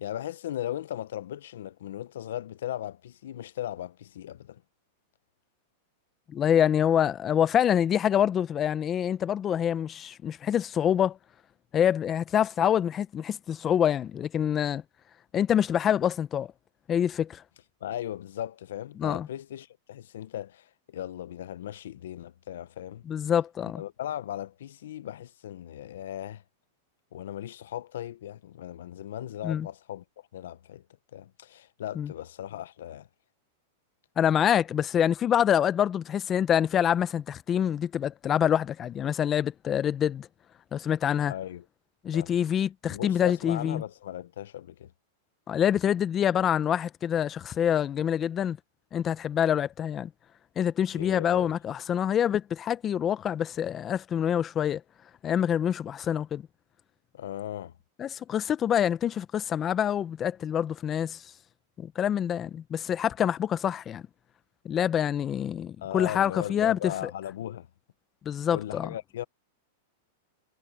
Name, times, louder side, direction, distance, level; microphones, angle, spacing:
voice 1, 0.0-4.6 17.8-23.0 23.6-26.4 27.1-30.8 31.1-33.1 41.2-41.7 42.1-42.3 42.9-44.9 50.9-51.6 57.1-57.7 65.8-67.7 68.5-69.2, left 11 dB, 75° left, 0.7 m, -37 dB
voice 2, 6.3-11.2 11.7-14.8 15.3-16.5 16.9-17.4 19.0-19.3 23.1-23.8 29.4-29.7 32.0-32.1 34.2-40.3 40.7-41.3 42.0-43.8 45.5-48.6 48.9-50.1 50.6-54.8 55.2-56.4 58.0-61.2 61.8-64.0 64.6-67.1 68.3-68.9, left 9 dB, 20° left, 0.5 m, -26 dB
supercardioid pair, 165°, 0 cm